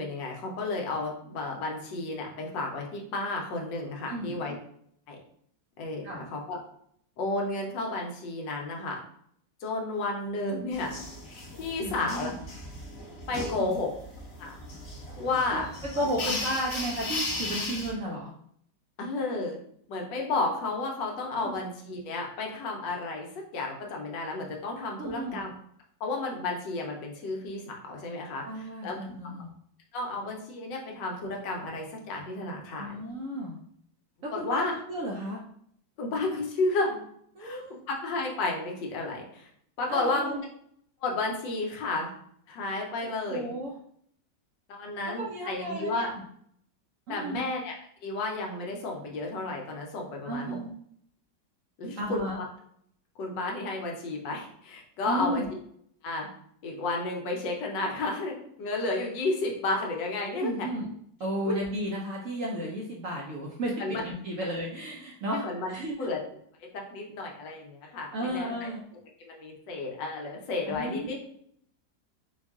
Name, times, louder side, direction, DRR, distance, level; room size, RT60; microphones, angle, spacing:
voice 1, 0.0-4.5 5.1-5.2 5.8-6.6 7.2-9.0 9.6-10.9 11.6-12.3 13.3-13.9 14.4-14.6 15.2-15.6 19.0-19.6 19.9-25.5 26.0-29.0 29.9-33.0 34.3-34.7 36.0-37.0 37.4-39.5 39.8-40.4 41.0-42.1 42.5-43.5 44.7-46.1 47.1-47.7 48.0-50.6 51.8-52.3 53.2-55.4 56.0-56.3 56.6-60.5 61.5-61.6 63.8-64.0 65.3-65.7 66.0-66.2 66.6-68.7 69.2-71.2, left 2 dB, 80° left, 0 dB, 1.5 m, -32 dB
voice 2, 4.1-4.4 6.0-6.2 11.8-12.4 13.6-13.7 15.5-15.6 15.9-18.3 21.2-21.5 25.0-25.4 28.4-29.5 32.7-33.6 34.2-35.4 37.3-37.7 39.9-40.4 43.3-43.7 45.2-46.2 47.1-47.4 50.2-50.7 52.0-52.4 55.1-55.5 60.4-60.9 61.2-66.1 68.1-68.8 70.7-71.2, equal, 65° right, -2 dB, 0.8 m, -33 dB
sound 1, 10.7-17.9, left 2 dB, 55° left, 1.3 m, -37 dB
4.4 x 2.4 x 3.6 m, 0.66 s
omnidirectional pair, 1.9 m